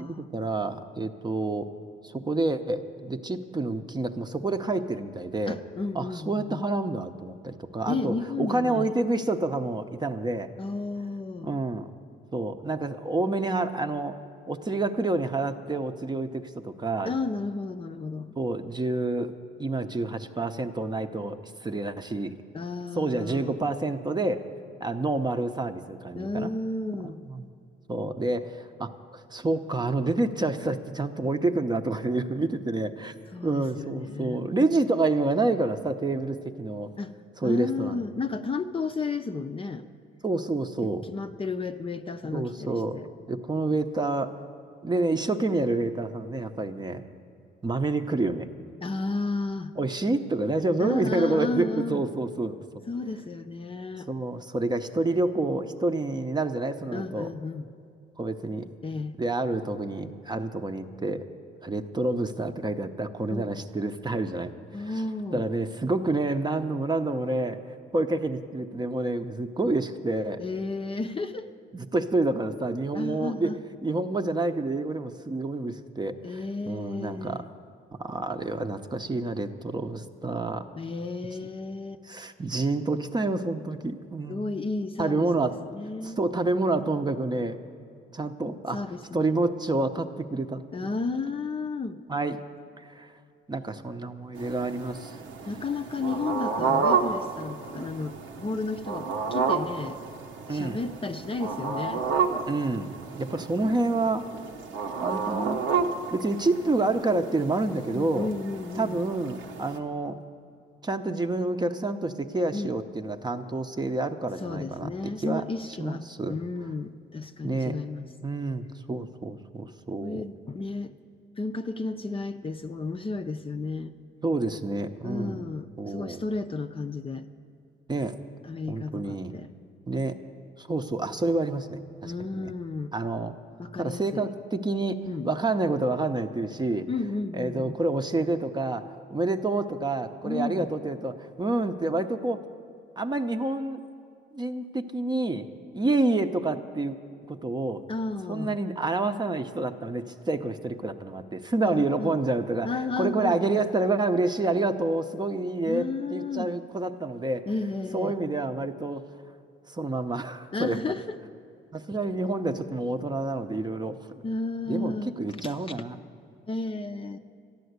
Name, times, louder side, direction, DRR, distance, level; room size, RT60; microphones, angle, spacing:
voice 1, 0.0-1.7 2.0-5.6 5.9-10.5 11.4-11.9 12.3-14.2 14.5-17.1 18.4-19.3 19.6-22.4 23.0-24.4 24.8-26.5 27.0-27.5 27.9-33.1 33.4-36.9 37.4-38.0 40.2-41.1 42.3-43.0 43.3-44.3 44.8-47.0 47.6-48.5 49.8-52.6 54.1-57.3 58.2-58.7 59.2-61.3 61.6-64.5 64.8-65.0 65.3-67.6 67.9-70.4 71.7-73.5 73.8-77.4 78.0-80.6 82.0-84.4 85.0-85.5 86.0-87.6 88.1-88.8 89.1-90.9 92.1-92.4 92.9-93.1 93.5-95.2 100.5-100.8 102.5-104.3 105.0-105.6 106.1-108.3 108.8-110.2 110.8-114.9 115.2-115.4 115.8-116.4 117.4-117.8 118.2-120.2 124.2-125.5 125.8-126.2 127.9-128.2 128.7-129.3 129.9-130.2 130.6-132.5 132.9-133.3 133.8-136.9 137.3-142.4 143.0-143.8 144.3-145.5 145.7-147.0 147.2-147.8 148.3-152.7 153.0-157.5 157.9-159.0 159.7-160.8 161.7-164.2 164.7-166.0, right 2 dB, 20° right, 7 dB, 0.7 m, -28 dB
voice 2, 5.5-6.6 7.9-8.9 10.6-11.5 17.0-18.4 22.5-23.6 26.2-27.3 33.3-34.4 37.0-37.2 37.4-39.9 40.9-43.1 48.8-49.7 50.8-52.0 52.9-54.1 56.9-57.7 58.8-59.2 63.3-63.5 64.7-65.4 70.4-71.5 72.9-73.6 76.2-77.5 80.8-82.0 84.3-86.2 88.7-89.3 90.7-92.0 95.5-100.0 100.5-102.1 107.9-109.0 112.5-112.7 114.4-116.0 116.3-118.1 120.0-120.9 121.4-123.9 125.0-127.3 128.4-129.5 132.0-132.9 133.6-134.2 135.1-135.4 136.9-137.8 140.2-140.7 147.9-148.6 151.6-152.1 152.6-153.6 155.7-156.5 157.5-158.2 160.5-161.2 164.2-165.2 165.4-165.5 166.5-167.2, left 3 dB, 30° left, 6 dB, 0.6 m, -33 dB
sound 1, 94.4-109.8, right 5 dB, 85° right, 1.1 m, -31 dB
13.5 x 10.5 x 8.1 m, 2.5 s
cardioid pair, 90°, 20 cm